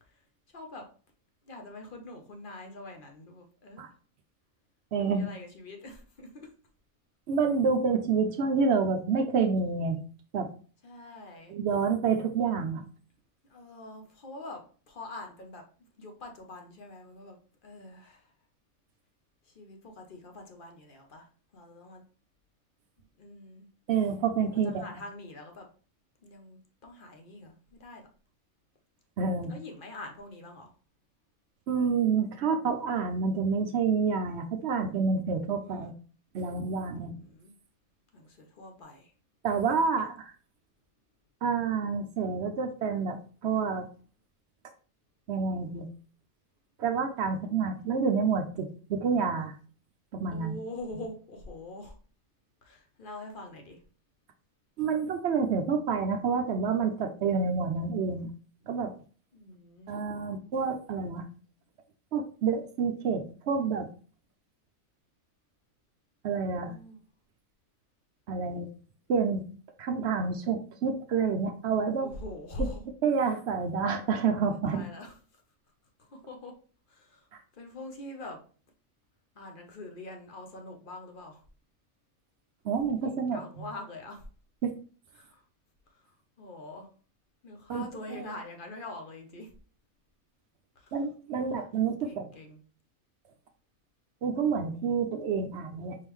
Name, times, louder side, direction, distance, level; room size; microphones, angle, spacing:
voice 1, 0.5-0.9 1.5-3.9 4.9-6.5 10.8-11.6 13.5-15.6 16.0-18.3 19.5-22.0 23.2-23.7 24.5-25.7 26.2-28.1 29.5-30.7 35.6-35.9 37.2-37.5 38.1-39.1 39.7-40.0 50.3-52.0 52.6-53.8 59.3-59.9 66.6-67.0 72.0-72.8 74.2-75.2 76.0-76.5 76.9-77.3 77.5-78.4 79.3-81.4 83.0-84.3 85.1-85.4 86.4-86.9 87.4-89.5 90.8-91.0 91.4-91.7 92.0-92.6, left 2 dB, 45° left, 0.9 m, -44 dB
voice 2, 4.9-5.3 7.3-10.0 10.3-10.5 11.5-12.9 23.9-24.8 29.2-29.5 31.7-35.9 36.3-37.1 39.4-40.3 41.4-43.2 43.4-43.9 45.3-45.9 46.8-49.5 50.1-50.6 54.8-58.3 58.7-58.9 59.9-61.3 62.1-63.9 66.2-66.7 68.3-68.7 69.1-69.4 69.8-72.1 73.0-74.8 82.6-83.4 84.6-84.7 87.7-87.8 90.9-92.2 94.2-96.0, right 5 dB, 65° right, 0.7 m, -28 dB
4.7 x 3.6 x 3.0 m
omnidirectional pair, 1.4 m